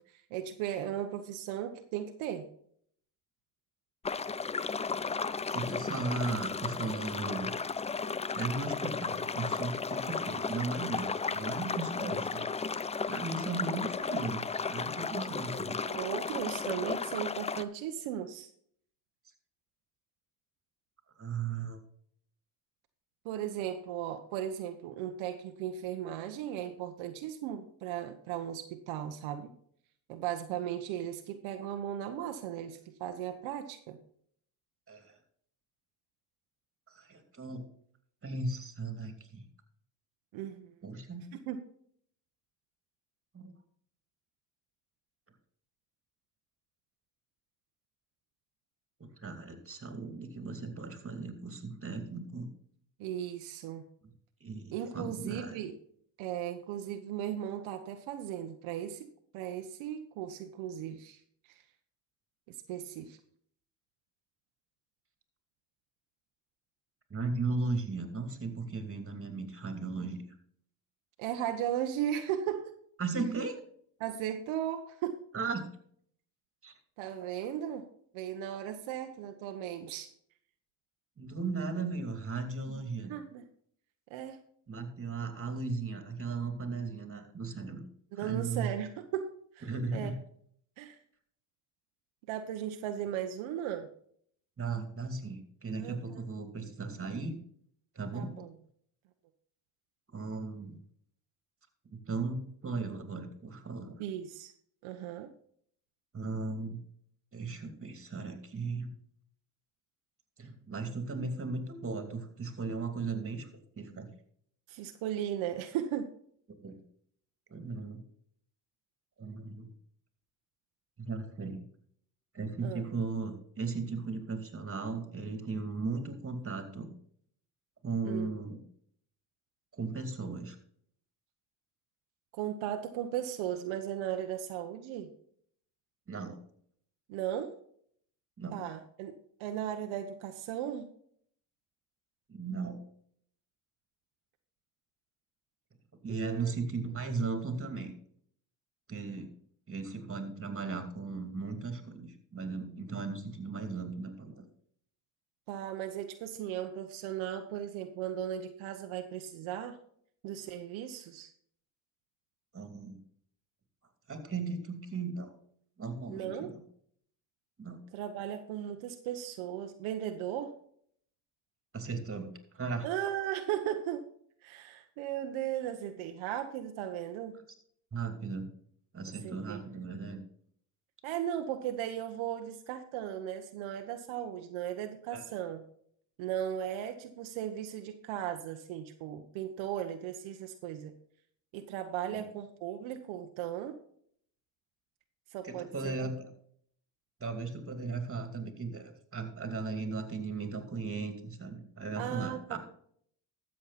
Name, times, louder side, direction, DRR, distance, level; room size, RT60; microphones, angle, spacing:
voice 1, 0.0-2.5 12.0-12.2 15.3-18.5 23.2-29.5 30.1-34.0 40.3-40.8 41.3-41.6 53.0-53.8 54.7-55.7 56.2-61.2 61.5-61.6 62.5-63.2 71.2-72.7 74.0-75.2 77.0-77.8 78.1-80.1 82.7-82.8 83.1-83.5 84.1-84.4 88.1-90.1 90.8-91.0 92.3-93.9 95.7-96.2 98.1-98.5 104.0-104.5 104.8-105.3 114.7-116.1 122.6-122.8 128.1-128.3 132.3-135.1 137.1-137.5 138.5-139.1 139.4-140.9 146.1-146.5 155.5-159.8 160.2-161.3 166.1-166.5 167.9-170.5 172.8-174.1 174.4-177.3 179.2-179.6 181.0-185.6 186.2-190.9 191.5-193.8 195.3-196.1 202.0-202.6, right 10 dB, 80° right, 6 dB, 1.1 m, -37 dB
sound 1, 4.0-17.6, left 5 dB, 15° left, 0.4 m, -34 dB
voice 2, 5.5-7.5 8.3-12.4 13.1-15.8 21.2-21.8 34.9-35.2 36.9-37.6 38.2-39.4 40.8-41.3 43.3-43.5 49.0-52.5 54.4-55.7 67.1-70.2 73.0-73.6 75.3-75.7 76.6-76.7 81.2-83.1 84.7-87.8 88.1-88.7 89.6-90.1 94.6-97.4 97.9-98.4 100.1-100.8 101.9-104.0 106.1-106.8 107.3-108.9 110.4-114.1 116.6-116.8 117.5-118.0 119.2-119.7 121.0-121.6 122.3-126.9 127.8-128.6 129.7-130.6 136.1-136.4 138.4-138.6 142.3-142.8 146.0-147.9 148.9-149.3 149.7-154.5 162.5-163.0 164.1-165.3 165.8-166.6 167.6-167.8 171.7-172.9 177.9-178.5 178.9-180.2 185.1-185.2 192.1-192.2 195.4-196.3 197.2-202.6, right 4 dB, 30° right, 7 dB, 2.6 m, -37 dB
13.0 x 7.5 x 4.1 m, 0.63 s
supercardioid pair, 70°, 46 cm